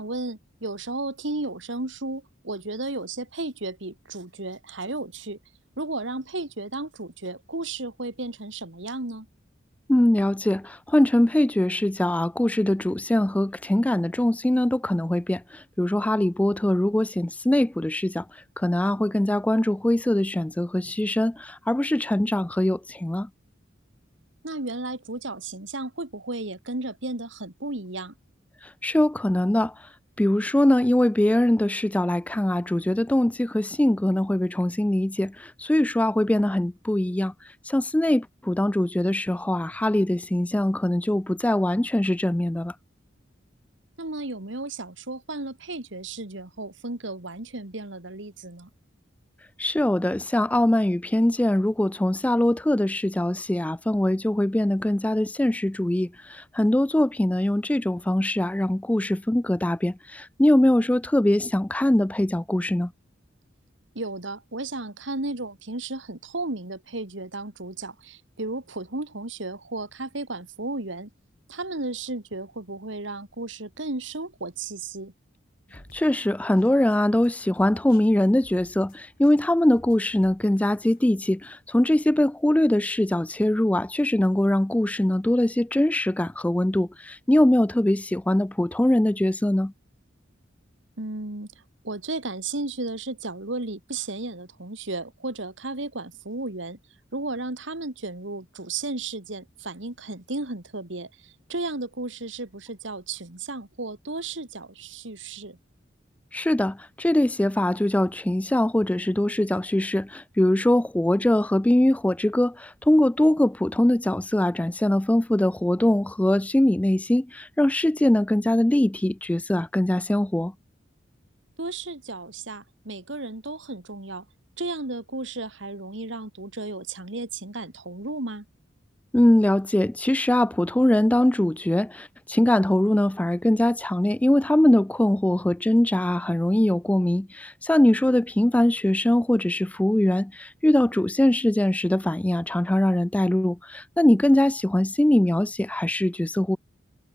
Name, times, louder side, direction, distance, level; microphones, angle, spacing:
voice 1, 0.0-5.4 5.8-9.3 24.4-28.1 44.0-48.7 63.9-71.1 71.5-75.1 91.0-91.5 91.8-96.8 97.1-105.6 121.6-124.2 124.6-128.4, right 2 dB, 75° right, 2.5 m, -34 dB
voice 2, 9.9-23.3 28.6-29.7 30.2-37.3 37.6-42.7 49.6-62.9 75.7-89.7 106.3-120.5 129.1-146.6, left 1 dB, 5° left, 0.3 m, -22 dB
sound 1, 75.7-81.0, left 1 dB, 45° left, 4.1 m, -54 dB
head